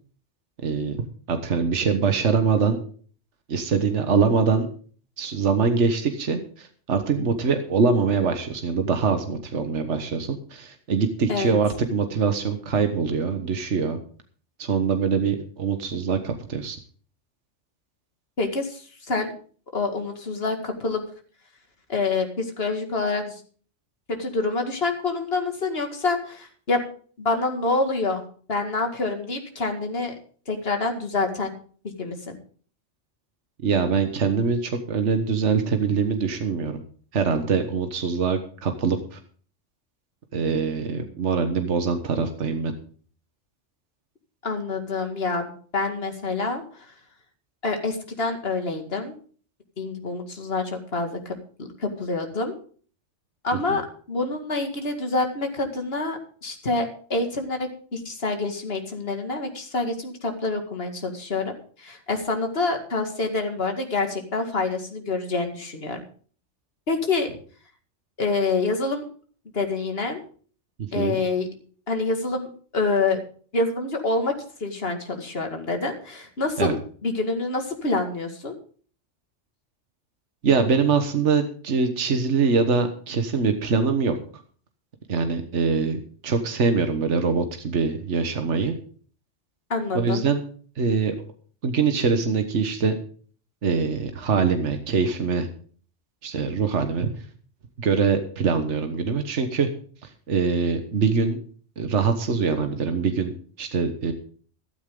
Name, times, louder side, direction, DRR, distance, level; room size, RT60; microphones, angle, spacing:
voice 1, 0.6-2.8 3.5-4.7 5.2-14.0 14.6-16.8 33.6-36.8 37.1-39.2 40.3-42.7 53.7-53.8 71.0-71.2 76.6-76.8 80.4-84.2 85.1-88.8 89.9-90.4 90.8-91.2 91.6-92.9 93.6-95.5 96.2-97.2 97.8-99.7 100.0-101.4 101.8-103.3 103.6-104.1, right 5 dB, 70° right, 6 dB, 1.6 m, -23 dB
voice 2, 18.4-19.3 19.7-21.0 21.9-23.4 24.1-26.9 27.2-28.2 28.5-30.1 30.5-31.5 32.0-32.4 44.4-46.6 47.6-49.1 49.8-52.5 53.4-61.5 61.8-66.0 66.9-67.3 68.2-69.1 69.5-70.2 70.9-71.5 71.9-72.5 72.7-73.2 73.5-74.4 74.6-76.7 77.0-78.5 89.7-90.2, left 3 dB, 55° left, 4 dB, 2.4 m, -27 dB
14.5 x 12.5 x 3.8 m, 0.43 s
omnidirectional pair, 1.3 m